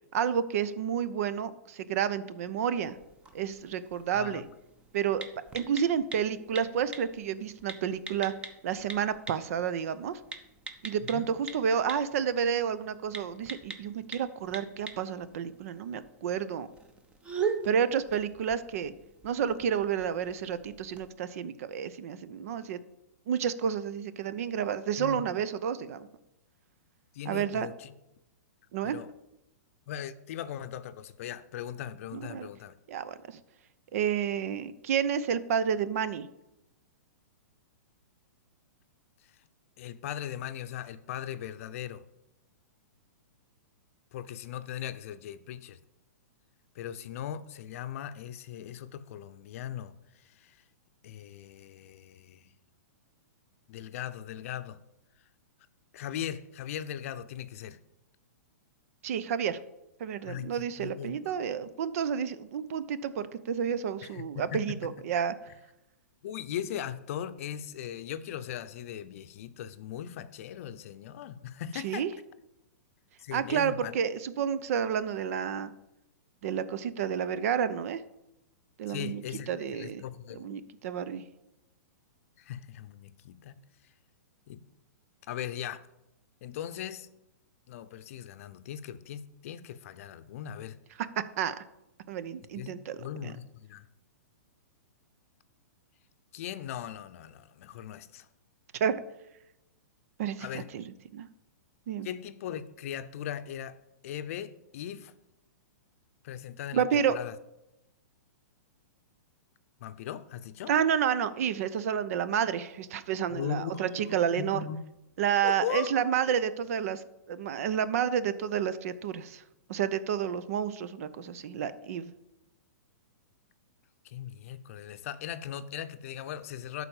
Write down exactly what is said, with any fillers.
Algo que es muy bueno se graba en tu memoria, es recordable, Ajá. pero pa- inclusive en películas, puedes creer que yo he visto una película la semana pasada, digamos, y de Ujú. pronto justo veo, ah, está el D V D o alguna cosa, o dice, y yo me quiero acordar qué ha pasado en la película, no me acuerdo. Pero hay otras películas que no solo quiero volver a ver ese ratito, sino que está así en mi cabeza y me hace, no, así, muchas cosas así se quedan bien grabadas, de solo una vez o dos, digamos, ¿no? A Tiene verdad, mucho, ¿no es? pero bueno, te iba a comentar otra cosa, pero ya, pregúntame, No, pregúntame, dale. pregúntame. Ya, bueno, eso. Eh, ¿quién es el padre de Manny? El padre de Manny, o sea, el padre verdadero, porque si no tendría que ser Jay Pritchard. Pero si no, se llama ese, es otro colombiano. eh, Delgado, Delgado. Javier, Javier Delgado tiene que ser. Sí, Javier. Javier, Ay, no qué dice el apellido. bien. eh, puntos, adici- un puntito porque te sabías su, su apellido. Ya. Uy, y ese actor es, eh, yo quiero ser así de viejito, es muy fachero el señor. Sí. Sí, Ah, bien claro, simpático. porque supongo que estás hablando de la, de la cosita de la Vergara, ¿no? ¿Eh? De la Sí, es muñequita el, el de, esposo de la de muñequita Barbie. la muñequita. Y- a ver, ya. Entonces, no, pero sigues ganando. Tienes que, tienes, tienes que fallar alguna. A ver, A ver, int- es que inténtalo. colmo Ya. esto, mira. ¿Quién? No, no, no, no, no, mejor no esto. Parece A fácil, ver, Regina. ¿qué Dime. tipo de criatura era Eve, Eve, presentada en la Vampiro. temporada? ¿Vampiro? ¿Has dicho? Ah, no, no, no. If, estás hablando de la madre. Estás pensando en la otra chica, la Lenor. La, es la madre de todas las, ma- es la madre de todas las criaturas. O sea, de todos los monstruos, una cosa así, la Eve. ¿Qué miércoles? Está- Era que no, era que te diga, bueno, se cerró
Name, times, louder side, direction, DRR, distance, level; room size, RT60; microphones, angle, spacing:
voice 1, 0.1-3.0 3.3-4.5 4.9-5.3 5.5-8.3 8.6-10.2 10.8-16.7 17.6-18.9 19.2-22.8 23.3-26.1 27.2-27.7 28.7-29.0 32.1-32.5 32.9-33.4 33.9-36.3 59.0-59.6 60.0-65.3 71.8-72.1 73.3-75.7 76.4-78.0 78.8-79.2 79.5-80.0 80.3-81.2 91.4-91.6 92.1-93.3 98.7-98.9 100.2-100.8 101.1-101.3 101.9-102.1 106.7-107.2 110.7-114.6 115.2-119.4 119.7-122.1, right 8 dB, 55° right, 15 dB, 0.7 m, -30 dB
sound 1, 2.8-21.1, right 5 dB, 10° right, 0.7 m, -43 dB
voice 2, 4.1-4.4 11.1-11.3 25.0-25.2 27.1-27.9 28.8-29.1 29.9-32.7 39.2-39.3 39.8-42.0 44.1-45.8 46.7-50.6 51.0-52.5 53.7-54.8 55.9-57.8 60.2-61.4 64.0-64.8 66.2-72.1 73.2-73.9 78.9-80.4 82.4-83.6 84.5-84.6 85.3-85.8 86.4-87.1 87.7-90.8 92.5-93.9 96.3-98.3 100.4-100.7 102.0-103.8 104.0-105.1 106.2-107.4 109.8-110.7 113.3-114.8 115.4-115.9 124.0-126.9, left 10 dB, 55° left, 12 dB, 0.7 m, -39 dB
11.5 x 4.2 x 7.2 m, 0.91 s
hypercardioid pair, 145°, 9 cm